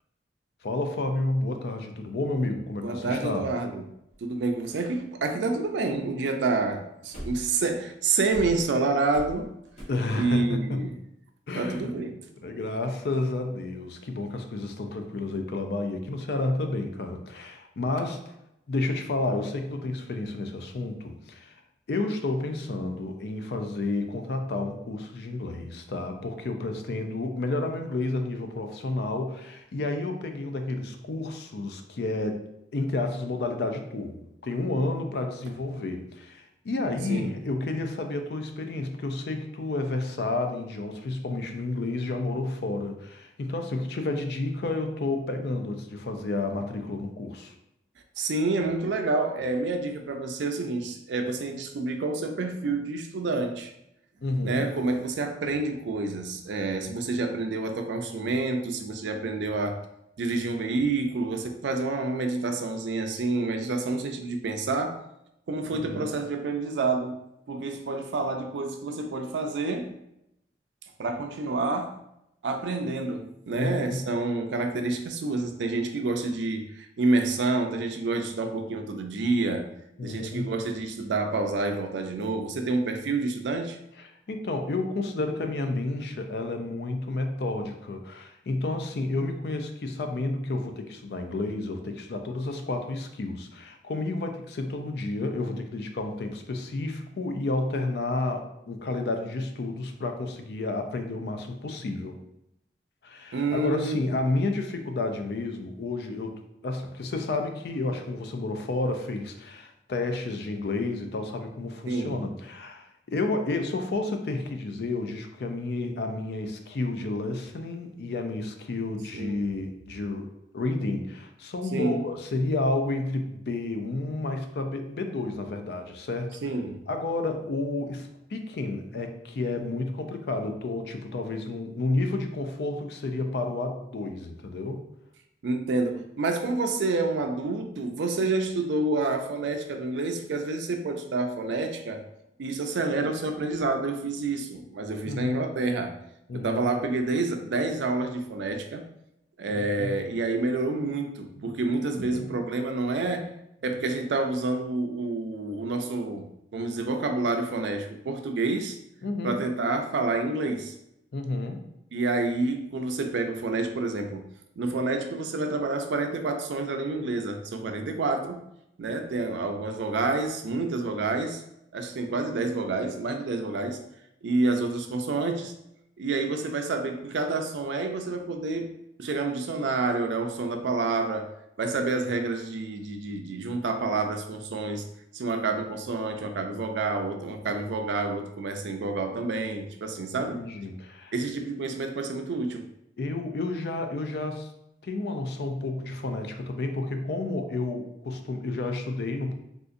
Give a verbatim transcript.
Fala, Fábio. Boa tarde. Tudo bom, meu amigo? Como é que Boa você tarde, está? Eduardo. Tudo bem com você? Aqui, aqui tá tudo bem. O dia tá se- semi-ensolarado e tá tudo bem. É, graças a Deus. Que bom que as coisas estão tranquilas aí pela Bahia. Aqui no Ceará também, cara. Mas, deixa eu te falar, eu sei que tu tem experiência nesse assunto. Eu estou pensando em fazer, contratar um curso de inglês, tá? Porque eu pretendo melhorar meu inglês a nível profissional. E aí eu peguei um daqueles cursos que é, entre aspas, modalidade tour. Tem um ano para desenvolver. E aí, Sim. eu queria saber a tua experiência, porque eu sei que tu é versado em idiomas, principalmente no inglês, já morou fora. Então, assim, o que tiver de dica, eu tô pegando antes de fazer a matrícula no curso. Sim, é muito legal. É, minha dica para você é o seguinte: é você descobrir qual é o seu perfil de estudante, né? Como Uhum, é que você aprende coisas. É, se você já aprendeu a tocar um instrumento, se você já aprendeu a dirigir um veículo, você fazer uma meditaçãozinha assim, meditação no sentido de pensar como foi o teu processo uhum. de aprendizado, porque isso pode falar de coisas que você pode fazer para continuar aprendendo, né? São características suas. Tem gente que gosta de imersão, tem gente que gosta de estudar um pouquinho todo dia, tem gente que Uhum. gosta de estudar, pausar e voltar de novo. Você tem um perfil de estudante? Então, eu considero que a minha mente, ela é muito metódica. Então, assim, eu me conheço que sabendo que eu vou ter que estudar inglês, eu vou ter que estudar todas as quatro skills. Comigo vai ter que ser todo dia, eu vou ter que dedicar um tempo específico e alternar um calendário de estudos para conseguir aprender o máximo possível. Agora, assim, a Hum, minha dificuldade mesmo, hoje, eu, assim, porque você sabe que, eu acho que você morou fora, fez testes de inglês e tal, sabe como funciona. sim. Eu, eu- se eu fosse ter que dizer, eu digo que a minha, a minha skill de listening e a minha skill Sim, de, de reading são boas. sim, Seria algo entre B um mais para B, B2, na verdade, certo? sim. Agora, o speaking é que é muito complicado. Eu tô, tipo, talvez num, num nível de conforto que seria para o A dois, entendeu? Entendo. Mas como você é um adulto, você já estudou a fonética do inglês? Porque às vezes você pode estudar a fonética e isso acelera o seu aprendizado. Eu fiz isso, mas eu fiz na Uhum, Inglaterra. Eu estava lá, eu uhum, peguei dez dez aulas de fonética, uhum, é, e aí melhorou muito, porque muitas vezes o uhum, problema não é, é porque a gente está usando o, o- o nosso, vamos dizer, vocabulário fonético português para uhum, tentar falar inglês. uhum, E aí, quando você pega o fonético, por exemplo, no fonético você vai trabalhar os quarenta e quatro sons da língua inglesa. São quarenta e quatro, né? Tem algumas vogais, muitas vogais, acho que tem quase dez vogais, mais de dez vogais, e as outras consoantes. E aí você vai saber o que cada som é e você vai poder chegar no dicionário, olhar o som da palavra, vai saber as regras de, de, de, de juntar palavras com sons, se uma acaba em consoante, uma acaba em vogal, outra uma acaba em vogal, outro começa em vogal também, tipo assim, sabe? entendi. Esse tipo de conhecimento pode ser muito útil. Eu, eu já, eu já tenho uma noção um pouco de fonética também, porque como eu costumo, eu já estudei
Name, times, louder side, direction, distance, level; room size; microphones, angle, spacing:
voice 1, 0.6-3.5 9.9-10.8 11.5-11.9 12.4-18.3 18.7-21.5 21.9-32.4 32.7-47.5 54.2-54.7 65.7-66.0 73.6-74.0 80.0-80.5 84.0-102.2 103.0-120.3 120.5-126.3 126.9-134.8 145.1-145.5 146.3-146.6 149.5-149.9 152.0-152.3 159.0-159.4 161.1-161.7 190.3-191.1 193.0-194.5 194.8-199.3, left 2 dB, 65° left, 0.4 m, -31 dB
voice 2, 2.8-3.8 4.2-9.5 10.2-11.0 11.5-12.2 37.1-37.3 48.2-53.7 54.4-59.9 60.2-65.0 65.5-67.2 67.5-69.9 71.0-72.0 72.4-79.8 80.0-83.8 103.3-104.0 111.9-112.2 119.1-119.4 121.7-122.1 126.4-126.8 135.4-142.0 142.4-145.9 146.3-148.8 149.4-153.3 153.6-156.3 156.5-158.8 159.2-160.7 161.9-164.2 164.6-168.4 168.8-171.4 171.7-173.8 174.2-175.5 176.0-178.7 179.0-181.3 181.6-184.9 185.1-190.4 191.1-192.7, right 3 dB, 85° right, 0.4 m, -28 dB
sound 1, 4.1-4.2 7.1-7.6 8.2-9.8, equal, 40° left, 0.9 m, -40 dB
3.7 x 2.4 x 2.5 m
head